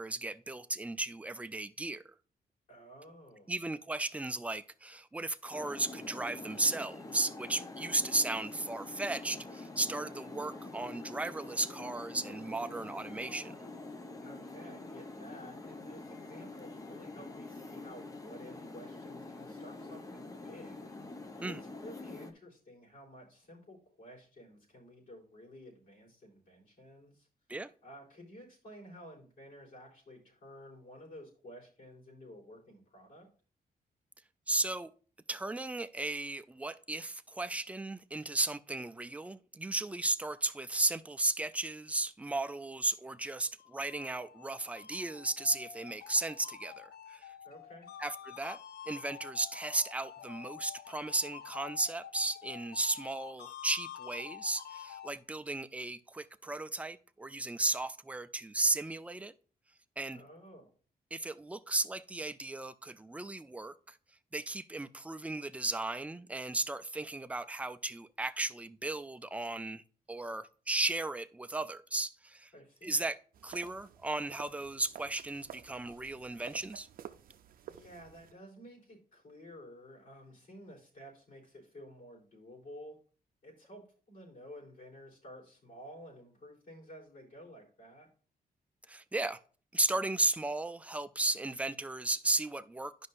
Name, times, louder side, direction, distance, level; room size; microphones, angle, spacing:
voice 1, 0.0-2.0 3.5-13.5 21.4-21.6 27.5-27.7 34.5-34.9 35.3-47.3 48.0-48.6 48.9-59.3 60.0-60.2 61.1-64.0 64.3-69.8 70.1-72.5 72.8-76.9 88.9-89.4 89.7-93.1, right 2 dB, 10° right, 0.4 m, -35 dB
voice 2, 2.7-3.5 14.2-20.8 21.4-21.6 21.8-27.3 27.8-33.3 47.4-47.9 60.1-60.7 72.5-73.0 77.6-83.0 83.4-88.1, equal, 60° left, 3.7 m, -52 dB
sound 1, 5.5-22.3, left 2 dB, 20° left, 0.7 m, -46 dB
sound 2, 43.3-55.1, left 10 dB, 85° left, 0.6 m, -48 dB
sound 3, 73.3-78.3, right 9 dB, 65° right, 0.5 m, -52 dB
11.0 x 5.4 x 2.5 m
wide cardioid pair, 130°, 16 cm